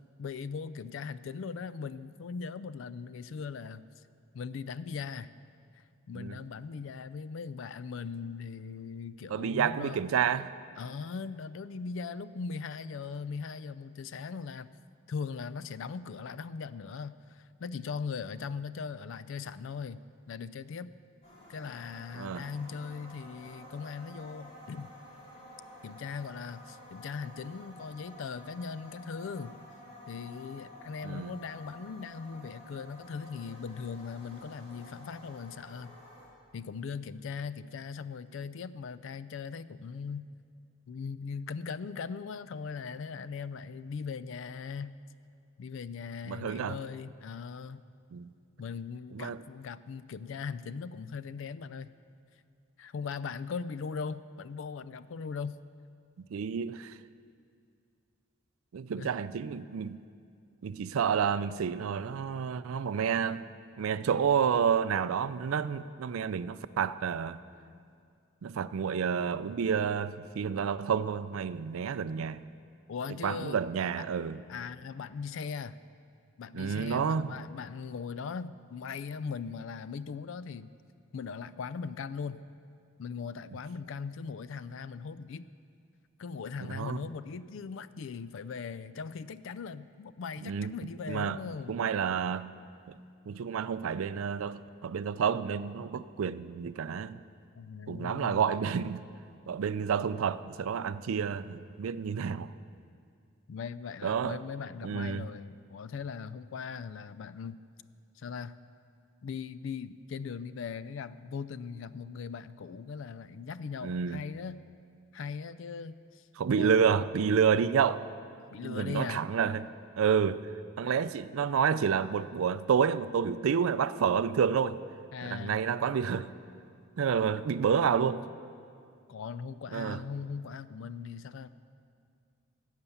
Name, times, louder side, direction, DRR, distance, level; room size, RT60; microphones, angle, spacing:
voice 1, 0.2-3.8 4.3-5.3 6.1-10.0 10.8-14.7 15.1-20.9 21.5-24.9 25.8-29.6 30.1-35.9 36.5-40.3 40.9-45.0 45.6-47.8 48.6-51.9 52.8-55.6 59.0-59.1 72.9-73.6 74.5-75.8 76.4-80.7 81.1-82.4 83.0-85.5 86.2-91.8 97.6-98.5 103.5-107.6 108.2-108.6 109.2-114.7 115.1-116.2 116.5-116.8 118.5-119.2 120.8-121.0 125.1-125.6 129.1-131.5, left 5 dB, 65° left, 16 dB, 0.3 m, -39 dB
voice 2, 9.3-10.5 22.1-22.4 31.0-31.3 46.3-46.8 48.1-48.3 49.1-49.4 56.2-56.9 58.7-60.0 60.6-63.4 63.8-67.4 68.4-72.4 73.2-74.4 76.5-77.4 86.7-87.0 90.4-90.7 91.1-91.4 91.7-92.5 93.3-97.2 97.9-99.0 99.5-102.5 104.0-104.4 104.8-105.2 113.8-114.2 116.4-118.0 118.6-119.7 120.0-120.4 120.8-124.8 125.2-126.3 127.0-128.2 129.7-130.0, right 7 dB, 75° right, 15 dB, 0.4 m, -29 dB
sound 1, 21.2-36.3, left 1 dB, 30° left, 3.2 m, -51 dB
12.5 x 8.1 x 7.0 m, 2.3 s
head